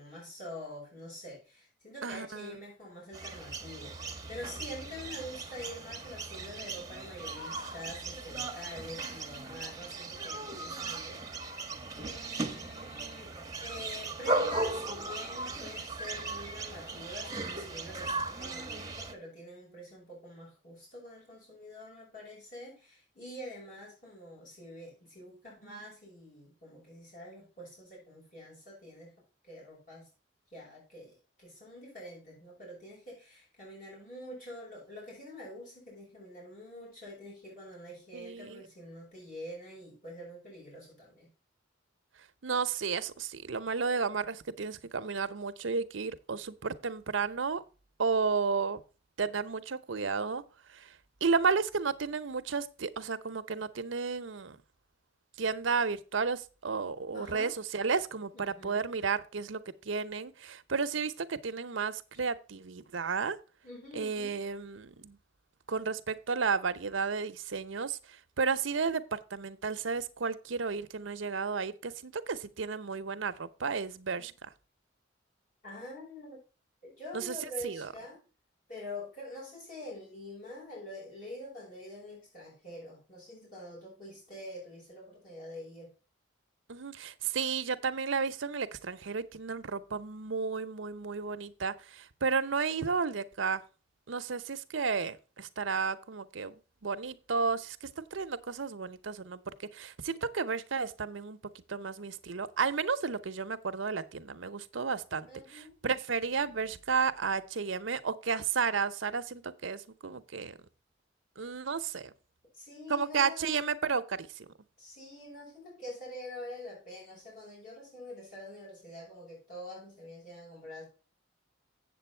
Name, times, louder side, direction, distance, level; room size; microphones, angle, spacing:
voice 1, 0.0-11.6 12.0-13.3 13.6-29.1 29.4-30.1 30.5-41.3 57.1-57.5 58.3-58.9 63.6-64.3 74.1-74.3 75.6-76.4 76.8-78.2 78.7-85.9 105.3-105.8 112.5-113.6 114.8-120.8, left 1 dB, 45° left, 6.3 m, -46 dB
voice 2, 2.0-2.6 38.1-38.6 42.4-47.6 48.0-48.8 49.2-50.4 50.7-50.9 51.2-54.6 55.4-63.4 63.9-65.2 65.7-74.3 77.1-77.4 77.6-77.9 86.7-93.6 94.1-101.4 101.7-110.6 111.4-112.1 112.9-114.5, right 5 dB, 80° right, 0.8 m, -32 dB
sound 1, 3.1-19.1, right 2 dB, 20° right, 1.1 m, -37 dB
7.8 x 7.7 x 4.4 m
head